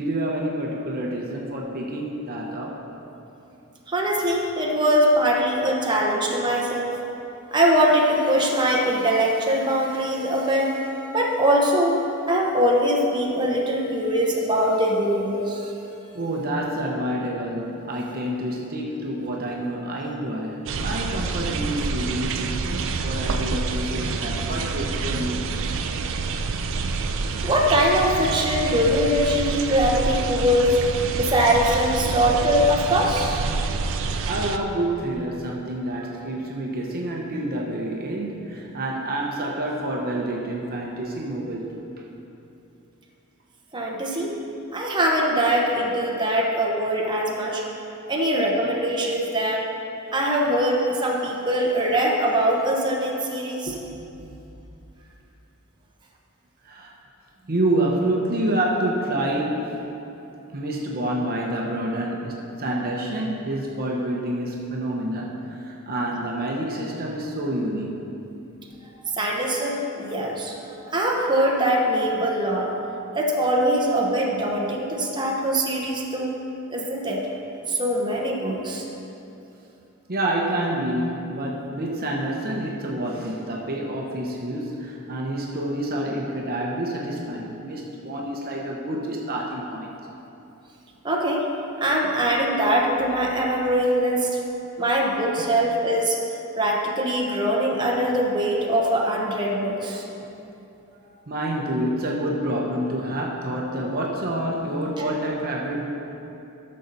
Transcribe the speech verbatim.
Do you have any particular reason for picking that up? Honestly, it was partly a challenge to myself. I wanted to push my intellectual boundaries a bit, but also I have always been a little curious about the universe. Oh, that's admirable. I tend to stick to what I know I enjoy. I prefer unique experiences, but I do appreciate that perspective you. What kind of fiction do you usually gravitate towards besides historical, of course? I love good thrillers, something that keeps me guessing until the very end, and I'm sucker for well-written fantasy novel. Fantasy? I haven't dived into that uh, world as much. Any recommendations there? I have heard some people rap about a certain series. You absolutely have to try Mistborn by the Broden Sanderson. His world building is phenomenal, and the magic system is so unique. Sanderson? Yes. I have heard that name a lot. It's always a bit daunting to start a series though, isn't it? So many books. Yeah, it can be, but with Sanderson, it's worth it. The payoff is huge, and his stories are incredibly satisfying. Mistborn is like a good starting point. Okay, I'm adding that to my ever-growing list. My bookshelf is practically groaning under the weight of unread books. Mine too, it's a good problem to have. Thought, uh, what's on your all-time favorite book?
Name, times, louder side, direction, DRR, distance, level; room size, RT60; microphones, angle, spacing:
voice 1, 0.0-2.8 16.1-25.6 34.2-41.8 53.7-54.3 56.6-56.9 57.5-59.7 60.5-68.0 80.1-89.9 95.5-95.6 100.2-100.3 101.0-105.9, right 1 dB, 45° right, -1 dB, 0.9 m, -28 dB
voice 2, 3.9-7.0 7.5-15.7 27.4-30.8 31.1-33.4 43.7-44.3 44.7-47.6 48.1-49.7 50.1-53.7 69.1-70.6 70.9-72.7 73.1-76.4 76.7-77.3 77.7-78.8 91.0-91.5 91.8-94.3 94.8-96.2 96.6-100.0, equal, 20° right, -2 dB, 1.0 m, -22 dB
sound 1, 20.7-34.6, right 4 dB, 65° right, 0.5 m, -27 dB
13.0 x 6.5 x 4.1 m, 2.8 s
head